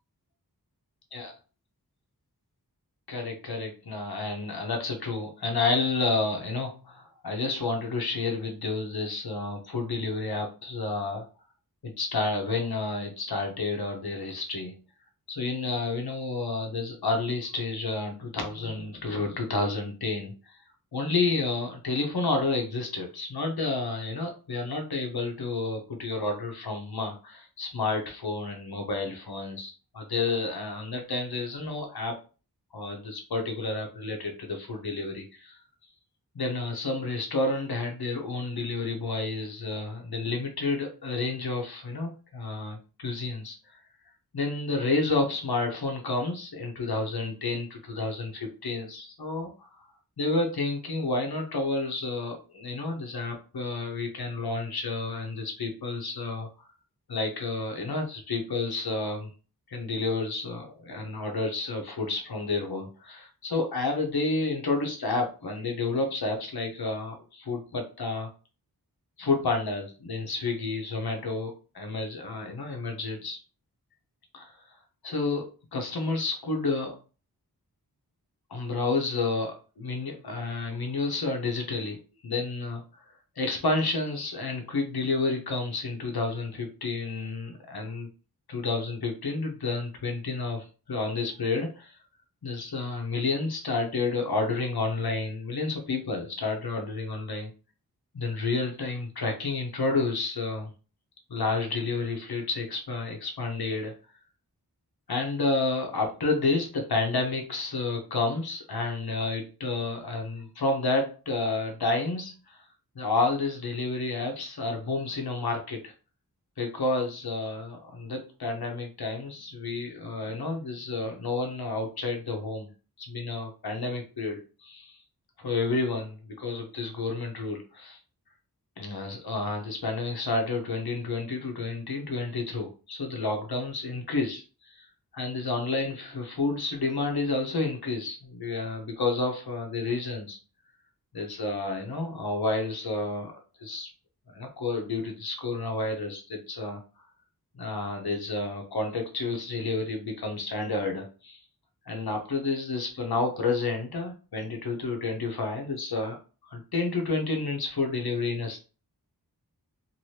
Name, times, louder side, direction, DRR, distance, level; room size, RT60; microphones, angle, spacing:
voice 1, 3.1-11.2 11.8-14.8 15.3-20.6 20.9-32.1 32.7-35.6 36.3-43.6 44.3-49.7 50.2-56.5 57.1-59.3 59.7-68.3 69.2-73.4 74.3-74.5 75.0-77.0 78.5-82.0 82.2-82.8 83.4-88.1 88.5-91.9 92.4-97.5 98.1-100.7 101.3-103.9 105.1-112.6 113.0-115.9 116.6-122.7 123.0-124.9 125.4-128.0 128.8-134.9 135.1-140.4 141.1-143.3 143.6-143.9 144.3-146.8 147.5-151.4 151.9-156.2 156.4-158.6, left 3 dB, 75° left, 3 dB, 0.8 m, -30 dB
2.7 x 2.7 x 3.1 m, 0.35 s
wide cardioid pair, 55°, 38 cm